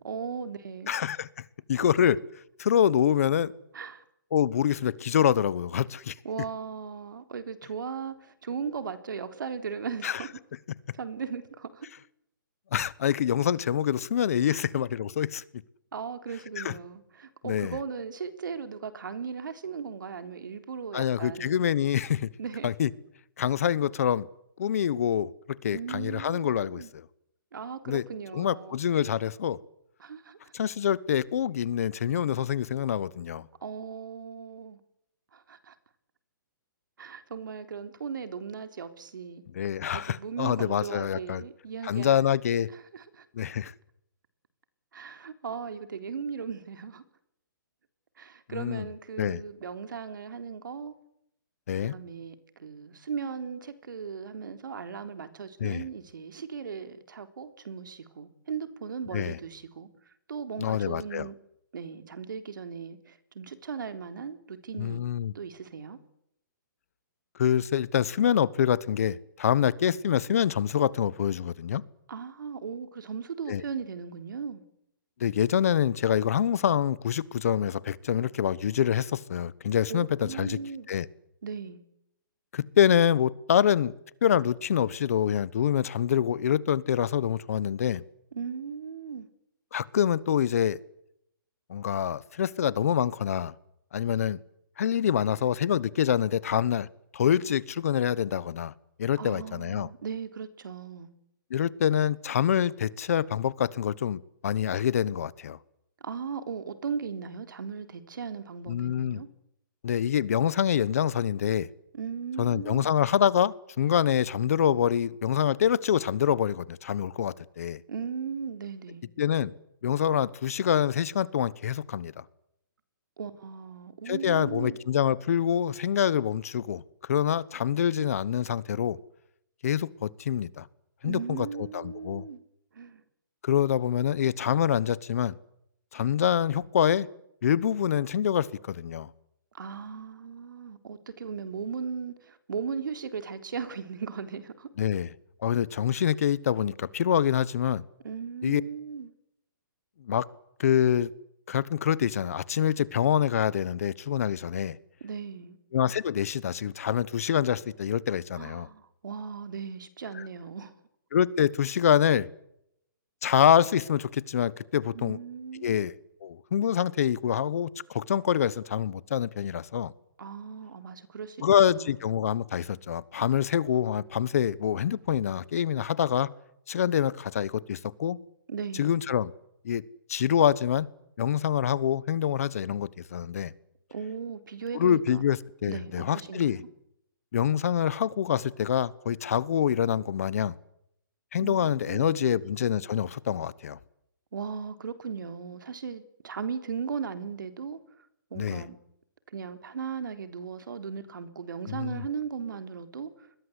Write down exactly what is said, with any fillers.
어 네. 이거를 틀어 놓으면은 어 모르겠습니다. 기절하더라고요 갑자기. 와. 어 이거 좋아 좋은 거 맞죠? 역사를 들으면서 잠드는 거. 아니 그 영상 제목에도 수면 에이에스엠알이라고 써 있습니다. 아 그러시군요. 어 네. 그거는 실제로 누가 강의를 하시는 건가요? 아니면 일부러 아니요. 그 약간 개그맨이 네. 강의 강사인 것처럼 꾸미고 그렇게 강의를 하는 걸로 알고 음. 있어요. 아 근데 정말 그렇군요. 고증을 잘해서 학창 시절 때 꼭 있는 재미없는 선생님이 생각나거든요. 어. 정말 그런 톤의 높낮이 없이 네. 아주 아 네 맞아요. 약간 묵묵건조하게 이야기하는 잔잔하게 네. 아 이거 되게 흥미롭네요. 음 그러면 네. 그 명상을 하는 거 네. 그다음에 그 수면 체크하면서 알람을 맞춰 네. 주는 이제 시계를 차고 주무시고 핸드폰은 멀리 네. 두시고 또 뭔가 어 네 맞아요. 좋은 네 잠들기 전에 좀 추천할 만한 루틴이 음. 또 있으세요? 글쎄 일단 수면 어플 같은 게 다음날 깼으면 수면 점수 같은 거 보여주거든요. 아 오 그 점수도 네. 표현이 되는군요. 네 예전에는 제가 이걸 항상 구십구 점에서 백 점 이렇게 막 유지를 했었어요 굉장히 수면 패턴 잘 지킬 오 때. 네. 그때는 뭐 다른 특별한 루틴 없이도 그냥 누우면 잠들고 이랬던 때라서 너무 좋았는데 음. 가끔은 또 이제 뭔가 스트레스가 너무 많거나 아니면은 할 일이 많아서 새벽 늦게 자는데 다음날 더 일찍 출근을 해야 된다거나 이럴 때가 있잖아요. 아 네 그렇죠. 이럴 때는 잠을 대체할 방법 같은 걸 좀 많이 알게 되는 것 같아요. 아 어 어떤 게 있나요? 잠을 대체하는 음. 방법에는요? 네 이게 명상의 연장선인데 저는 음. 명상을 하다가 중간에 잠들어 버리 명상을 때려치고 잠들어 버리거든요 잠이 올 것 같을 때. 음 이 네네. 이때는 명상을 한 두 시간 세 시간 동안 계속합니다. 와 최대한 몸의 오. 긴장을 풀고 생각을 멈추고 그러나 잠들지는 않는 상태로 계속 버팁니다. 핸드폰 같은 것도 안 보고. 음. 그러다 보면은 이게 잠은 안 잤지만 잠자는 효과의 일부분은 챙겨갈 수 있거든요. 아 어떻게 보면 몸은 몸은 휴식을 잘 취하고 있는 거네요. 네. 아 근데 정신은 깨 있다 보니까 피로하긴 하지만 이게 음. 막 그 가끔 그럴 때 있잖아요. 아침 일찍 병원에 가야 되는데 출근하기 전에 네. 야 새벽 네 시다. 지금 자면 두 시간 잘 수 있다. 이럴 때가 있잖아요. 와 네 쉽지 않네요. 그럴 때 두 시간을 잘 수 있으면 좋겠지만 그때 보통 음. 이게 뭐 흥분 상태이고 하고 츠 걱정거리가 있으면 잠을 못 자는 편이라서 아 아 맞아. 그럴 수 두 가지 있죠. 경우가 한 번 다 있었죠. 밤을 새고 아 밤새 뭐 핸드폰이나 게임이나 하다가 '시간 되면 가자.' 이것도 있었고 네. 지금처럼 이게 지루하지만 '명상을 하고 행동을 하자.' 이런 것도 있었는데 오 비교해 둘을 보니까 비교했을 때 네 네 확실히 어떠신가요? 명상을 하고 갔을 때가 거의 자고 일어난 것 마냥 행동하는 데 에너지의 음. 문제는 전혀 없었던 것 같아요. 와 그렇군요. 사실 잠이 든 건 아닌데도 뭔가 네. 그냥 편안하게 누워서 눈을 감고 명상을 음. 하는 것만으로도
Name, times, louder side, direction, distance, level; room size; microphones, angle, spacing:
voice 1, 0.0-0.9 1.8-1.9 3.7-4.0 6.2-10.3 10.9-11.9 14.4-14.6 15.9-21.6 22.4-22.7 25.7-26.9 27.5-28.8 30.0-30.5 33.6-34.8 35.3-35.8 37.0-39.4 39.9-42.3 42.7-43.3 44.9-47.0 48.2-50.9 51.8-61.4 61.7-65.0 65.3-66.0 72.1-74.7 79.9-80.9 81.4-81.8 88.3-89.3 99.2-101.1 106.0-109.3 111.9-112.9 117.9-119.1 123.2-124.8 131.0-132.4 132.7-133.0 139.5-144.7 148.0-149.1 155.0-155.6 158.3-160.7 164.9-165.8 170.2-172.0 178.5-178.9 183.9-185.2 185.7-186.6 191.4-192.4 194.3-197.8 198.3-198.8 199.3-203.3, right 6 dB, 65° right, 3.8 m, -37 dB
voice 2, 0.9-1.3 1.7-2.2 2.6-3.5 4.3-6.1 10.0-10.2 12.7-15.4 16.6-16.7 17.4-17.7 20.9-22.3 22.6-22.9 23.4-24.3 24.6-25.3 25.6-27.0 27.9-28.0 28.3-29.6 30.5-33.5 39.5-41.4 41.8-42.7 43.3-43.7 48.5-48.8 49.2-49.4 51.7-51.9 55.6-55.8 59.1-59.4 60.6-61.3 64.7-65.3 67.4-71.8 73.5-73.6 75.2-80.6 80.9-81.1 82.5-83.9 84.2-88.0 89.7-90.8 91.7-93.5 93.9-94.4 94.8-96.9 97.1-98.7 99.0-99.9 101.5-105.6 108.7-109.2 109.8-111.7 112.4-117.8 119.2-119.5 119.8-122.2 124.1-126.8 127.1-129.0 129.6-130.7 131.0-132.2 133.4-135.3 135.9-137.1 137.4-139.1 144.8-145.1 145.4-147.8 148.4-148.6 150.0-150.3 150.6-151.1 151.5-154.8 155.7-158.7 161.1-162.3 163.2-165.2 165.6-165.9 166.2-169.9 171.4-176.3 176.7-178.2 178.8-179.3 179.6-179.8 180.1-180.9 181.2-183.5 184.7-186.6 187.3-190.5 191.3-193.8 198.3-198.6 201.7-202.0, left 9 dB, 45° left, 1.1 m, -25 dB
27.0 x 21.5 x 8.2 m
hypercardioid pair, 170°, 11 cm